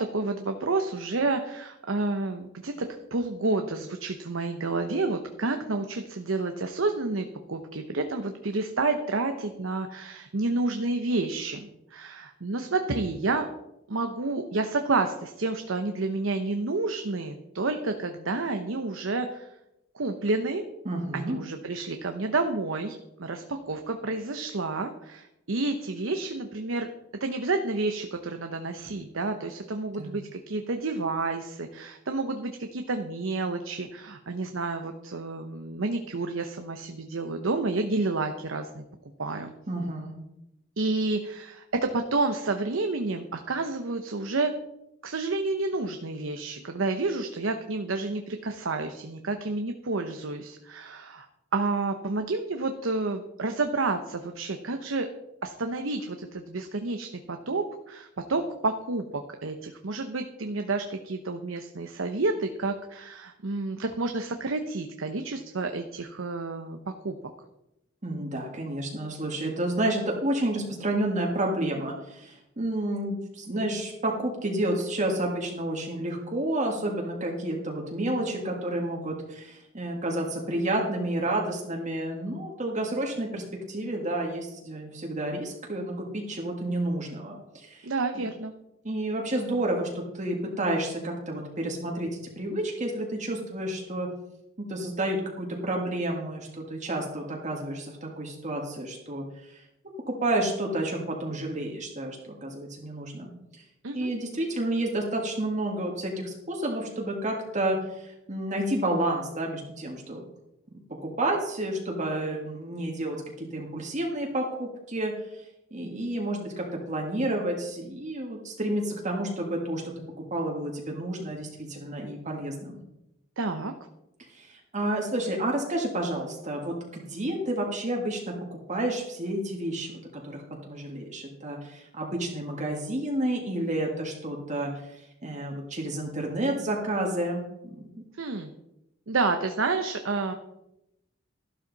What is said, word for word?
Такой вот вопрос уже, э, где-то как полгода звучит в моей голове. Вот как научиться делать осознанные покупки и при этом вот перестать тратить на ненужные вещи. Но смотри, я могу, я согласна с тем, что они для меня не нужны, только когда они уже куплены, они Мгм. уже пришли ко мне домой, распаковка произошла. И эти вещи, например, это не обязательно вещи, которые надо носить, да, то есть это могут быть Так. какие-то девайсы, это могут быть какие-то мелочи, а, не знаю, вот э, маникюр я сама себе делаю дома, я гель-лаки разные покупаю. Мгм. И это потом со временем оказываются уже, к сожалению, ненужные вещи, когда я вижу, что я к ним даже не прикасаюсь и никак ими не пользуюсь. А помоги мне вот э, разобраться вообще, как же остановить вот этот бесконечный поток, поток покупок этих. Может быть, ты мне дашь какие-то уместные советы, как, м, как можно сократить количество этих э, покупок? М, Да, конечно. Слушай, это, знаешь, это очень распространенная проблема. М, Знаешь, покупки делать сейчас обычно очень легко, особенно какие-то вот мелочи, которые могут э, казаться приятными и радостными. Ну, в долгосрочной перспективе, да, есть э, всегда риск э, накупить чего-то ненужного. Да, верно. И вообще здорово, что ты пытаешься как-то вот пересмотреть эти привычки, если ты чувствуешь, что это создает какую-то проблему, и что ты часто вот оказываешься в такой ситуации, что ну, покупаешь что-то, о чем потом жалеешь, да, что оказывается не нужно. Мгм. И действительно есть достаточно много вот всяких способов, чтобы как-то м, найти баланс, да, между тем, что покупать, э, чтобы не делать какие-то импульсивные покупки, и, и, может быть, как-то планировать, и вот стремиться к тому, чтобы то, что ты покупала, было тебе нужно действительно и полезным. Так. А, слушай, а расскажи, пожалуйста, вот где ты вообще обычно покупаешь все эти вещи, вот о которых потом жалеешь? Это обычные магазины или это что-то э, вот через интернет заказы? Хм. Да, ты знаешь, э,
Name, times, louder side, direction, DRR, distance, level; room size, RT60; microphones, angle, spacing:
voice 1, 0.0-13.5 13.9-19.5 19.9-20.7 21.1-26.9 27.2-38.8 39.2-39.5 40.8-44.5 45.0-51.3 51.5-55.1 55.4-67.2 87.8-88.5 103.8-104.1 123.4-123.7 138.1-138.5 139.1-140.3, right 3 dB, 80° right, 6 dB, 0.9 m, -30 dB
voice 2, 20.9-21.4 30.0-30.1 39.7-40.2 68.0-87.9 88.1-88.3 88.8-94.1 94.6-99.6 100.1-103.3 103.9-110.2 111.0-115.1 115.7-119.9 120.3-122.8 124.3-128.3 128.7-137.8, right 1 dB, 40° right, 0 dB, 1.8 m, -30 dB
12.5 x 12.0 x 4.1 m, 0.86 s
head